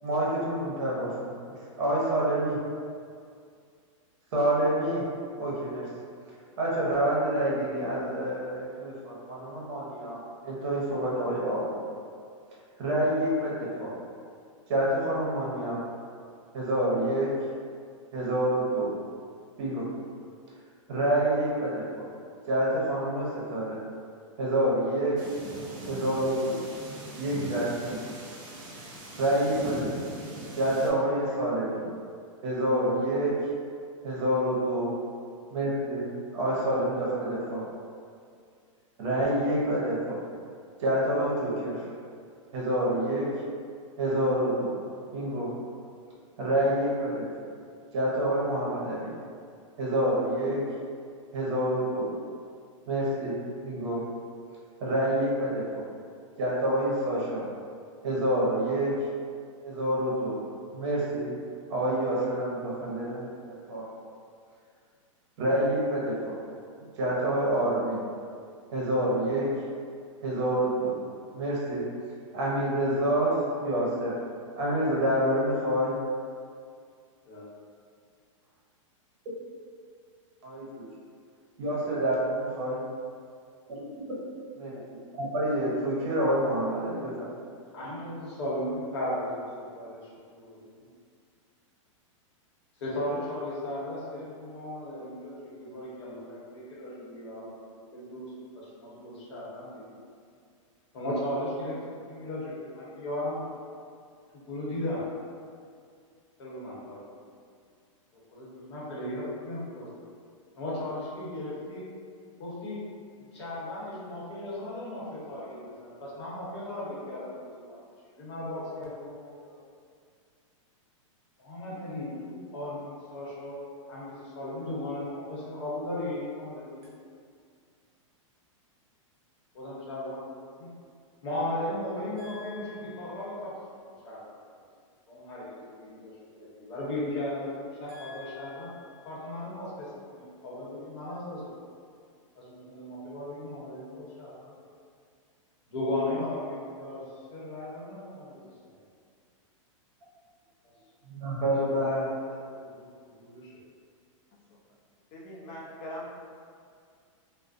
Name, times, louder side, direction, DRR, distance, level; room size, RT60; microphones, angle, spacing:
voice 1, 0.0-1.3 1.8-2.6 4.3-5.0 5.4-5.8 6.6-11.8 12.8-13.9 14.7-15.8 16.5-17.3 18.1-18.9 19.6-19.9 20.9-22.1 22.5-23.8 24.4-25.2 25.9-26.6 27.1-28.0 29.2-29.9 30.6-31.8 32.4-33.3 34.0-34.9 35.5-37.6 39.0-40.2 40.8-41.8 42.5-43.3 44.0-44.7 45.1-45.5 46.4-47.3 47.9-49.1 49.8-50.6 51.3-52.0 52.9-53.4 53.6-54.0 54.8-55.8 56.4-57.4 58.0-58.9 59.6-60.3 60.7-61.3 61.7-63.3 63.7-63.9 65.4-66.4 67.0-68.0 68.7-69.5 70.2-70.9 71.3-71.8 72.3-73.3 73.6-74.1 74.6-76.0 80.4-80.8 81.6-82.7 84.6-84.7 85.1-87.3 132.2-132.5 137.9-138.2 151.1-152.3, right 1 dB, 60° right, -5 dB, 0.9 m, -27 dB
sound 1, 25.2-30.9, right 1 dB, 25° right, 0.4 m, -40 dB
voice 2, 87.7-89.5 89.7-90.0 90.3-90.9 92.8-99.8 100.9-103.6 104.3-105.0 106.4-107.0 108.3-109.9 110.6-111.8 112.4-112.8 113.2-119.6 121.4-123.6 123.9-126.9 129.5-130.7 131.2-133.5 134.0-134.3 135.1-137.5 137.8-138.7 139.0-141.5 142.4-144.5 145.7-147.0 147.3-148.8 151.2-152.1 152.5-152.8 153.1-153.6, left 1 dB, 55° left, -7 dB, 0.9 m, -36 dB
voice 3, 155.1-156.1, equal, 35° left, -4 dB, 0.5 m, -40 dB
2.4 x 2.1 x 2.5 m, 2.2 s
hypercardioid pair, 155°, 17 cm